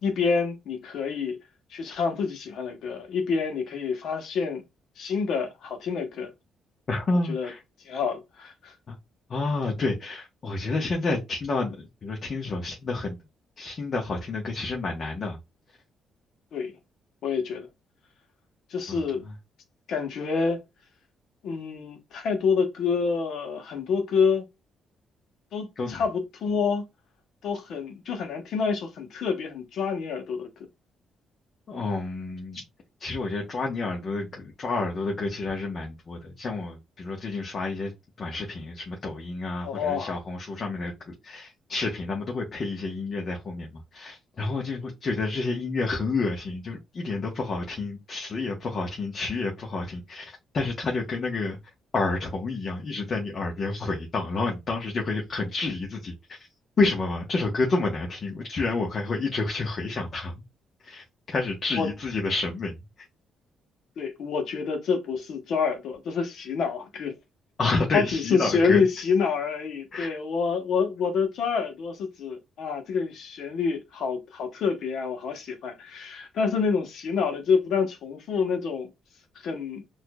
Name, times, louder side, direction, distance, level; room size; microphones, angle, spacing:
voice 1, 0.0-1.4 1.7-4.6 5.0-6.3 7.3-7.5 7.8-8.7 16.5-16.8 17.2-17.7 18.7-19.2 19.9-20.6 21.4-24.4 25.5-26.8 27.4-30.5 39.6-40.2 61.7-61.9 64.0-67.2 67.9-78.9 79.3-79.8, left 5 dB, 70° left, 1.0 m, -27 dB
voice 2, 6.9-7.6 8.9-9.0 9.3-13.2 13.6-15.4 18.9-19.1 25.8-26.0 31.7-32.6 33.0-37.9 38.2-43.7 43.9-51.6 51.9-56.4 56.8-60.4 60.8-62.7 67.6-68.8 69.9-70.2, left 3 dB, 45° left, 0.9 m, -29 dB
4.3 x 2.6 x 2.2 m
cardioid pair, 90°, 0 cm